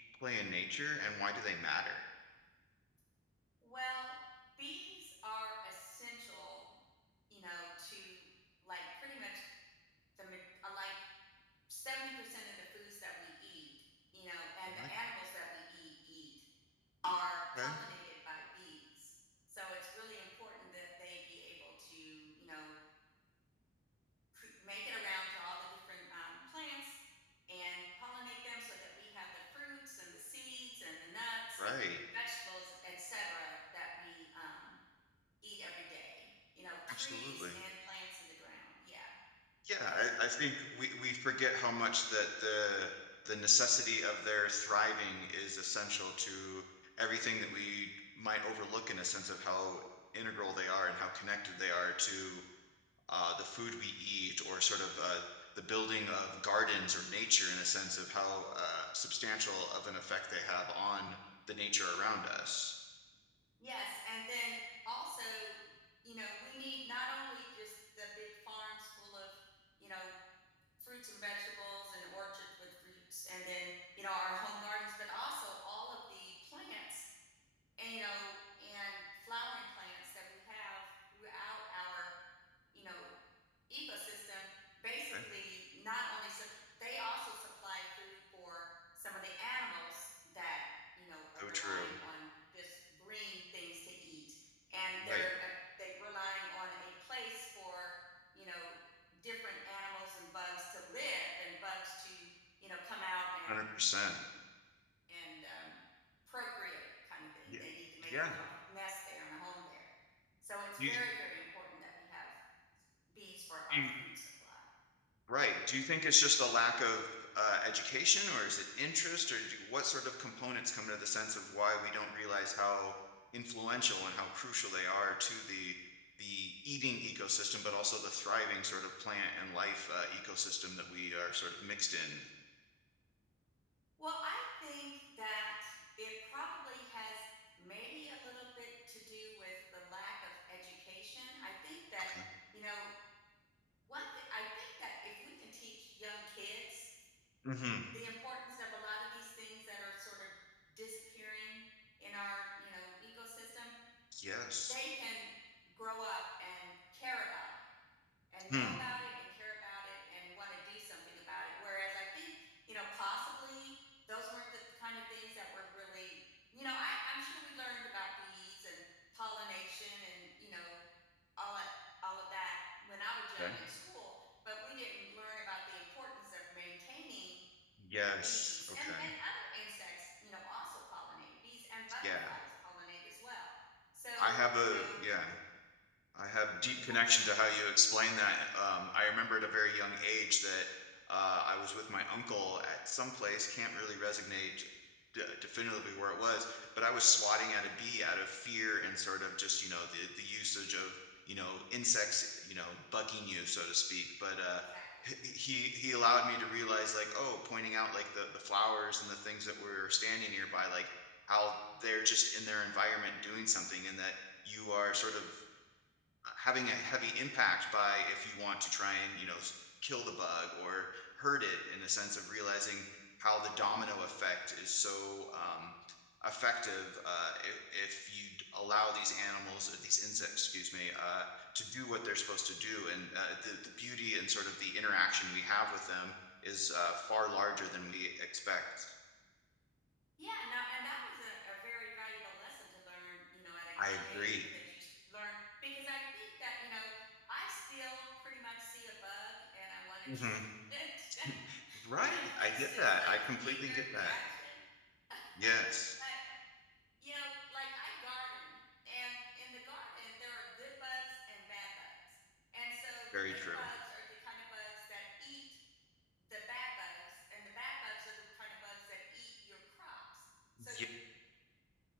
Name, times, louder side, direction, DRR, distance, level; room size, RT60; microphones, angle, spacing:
voice 1, 0.2-2.1 14.8-14.9 17.6-17.8 31.6-32.0 37.0-37.6 39.6-42.9 43.2-46.6 47.0-47.9 48.2-49.8 50.1-52.4 53.1-55.3 55.6-61.2 61.5-62.8 91.4-91.9 95.1-95.2 103.5-104.2 107.5-107.6 108.1-108.4 110.8-111.0 113.7-113.9 115.3-117.1 117.3-122.9 123.3-125.7 126.2-132.3 147.4-147.9 154.1-154.7 158.5-158.8 173.4-173.5 177.8-179.1 182.0-182.3 184.2-185.3 186.1-190.7 191.1-194.6 195.1-201.0 201.3-204.6 205.0-210.9 211.3-211.5 211.8-214.1 214.4-215.4 216.2-219.5 219.8-222.8 223.2-225.7 226.2-231.3 231.5-236.1 236.4-238.9 243.8-244.5 250.1-250.4 251.3-251.6 251.8-254.2 255.4-255.9 263.1-263.6 270.6-270.9, left 5 dB, 80° left, 6 dB, 0.7 m, -37 dB
voice 2, 3.6-4.2 4.6-6.6 7.3-8.2 8.6-9.4 10.2-10.9 11.7-13.7 14.1-16.3 17.0-19.1 19.5-22.7 24.3-26.9 27.5-31.8 32.1-34.8 35.4-36.3 36.6-39.1 39.9-40.0 63.6-65.6 66.0-69.4 69.8-70.1 70.8-73.7 74.0-77.0 77.8-80.8 81.1-82.1 82.7-83.1 83.7-84.5 84.8-88.7 89.0-90.1 90.3-90.6 91.0-94.4 94.7-95.5 95.8-98.0 98.3-98.7 99.2-102.3 102.6-103.6 105.1-105.7 106.3-109.9 110.4-112.3 113.2-114.7 134.0-137.2 137.6-142.1 142.5-142.9 143.9-146.9 147.9-150.3 150.8-151.6 152.0-153.7 154.7-155.3 155.8-157.5 158.3-163.7 164.1-166.2 166.5-168.8 169.1-170.8 171.4-171.7 172.0-174.1 174.4-177.4 178.2-183.6 183.9-184.9 186.8-187.3 204.5-205.1 216.6-217.3 240.2-245.4 245.6-250.4 250.7-251.3 251.7-253.1 253.4-254.5 255.1-255.5 256.0-256.4 257.0-258.6 258.8-261.9 262.5-265.4 266.3-270.1 270.6-270.9, equal, 20° left, -5 dB, 2.0 m, -47 dB
8.3 x 6.1 x 3.9 m, 1.1 s
head